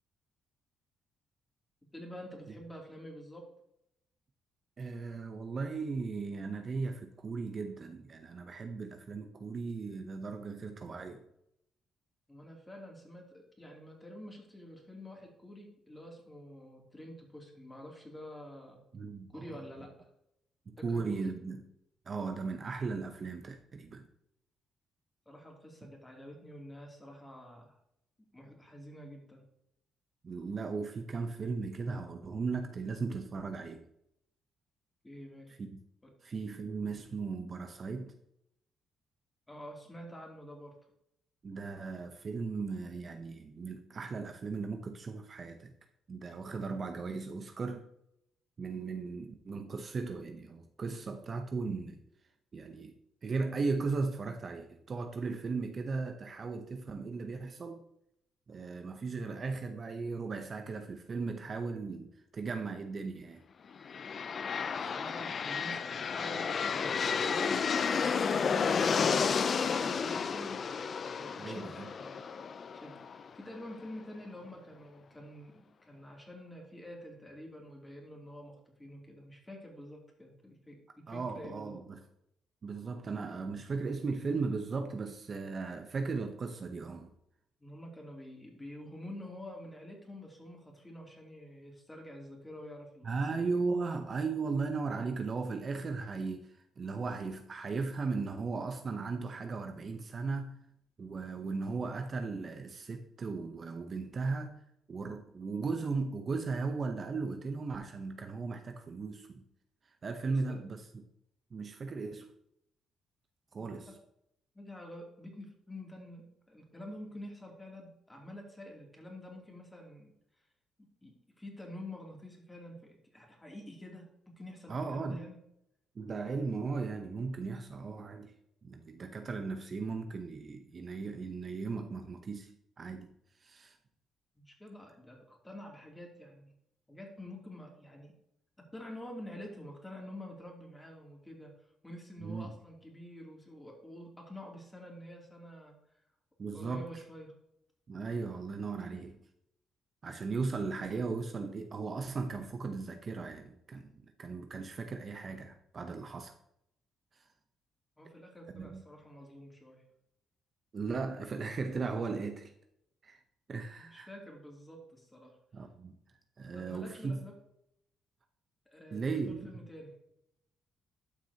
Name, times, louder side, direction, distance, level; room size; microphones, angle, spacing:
voice 1, 1.9-3.5 12.3-18.8 19.3-19.9 20.7-21.4 25.3-27.8 28.3-29.4 35.0-35.5 36.0-36.1 39.5-40.7 64.8-72.2 72.7-81.7 87.6-93.6 110.3-110.6 113.5-113.6 114.5-120.1 121.0-124.1 124.4-125.4 134.4-136.5 136.9-138.1 138.7-145.8 146.5-147.3 158.0-159.8 163.8-165.4 166.5-167.4 168.7-169.0 169.3-169.9, left 1 dB, 15° left, 2.8 m, -48 dB
voice 2, 4.8-11.2 18.9-19.4 20.7-21.6 22.1-24.1 30.2-33.8 35.6-35.8 36.2-38.1 41.4-45.7 46.1-47.9 48.6-52.0 52.5-52.9 53.2-57.9 58.5-63.4 71.4-71.9 81.1-82.0 82.6-87.1 93.0-96.5 96.8-100.5 101.0-104.6 104.9-109.4 110.0-110.8 111.5-112.3 113.5-113.9 124.7-125.2 126.0-128.3 128.6-132.5 132.8-133.1 133.4-133.8 142.2-142.5 146.4-146.9 147.9-149.2 150.0-156.3 158.5-158.8 160.7-162.5 163.0-163.2 163.5-164.1 165.5-165.9 166.4-167.2 168.9-169.4, right 4 dB, 40° right, 0.8 m, -37 dB
sound 1, 63.8-73.6, left 6 dB, 50° left, 0.4 m, -32 dB
11.5 x 6.1 x 2.8 m
cardioid pair, 90°, 0 cm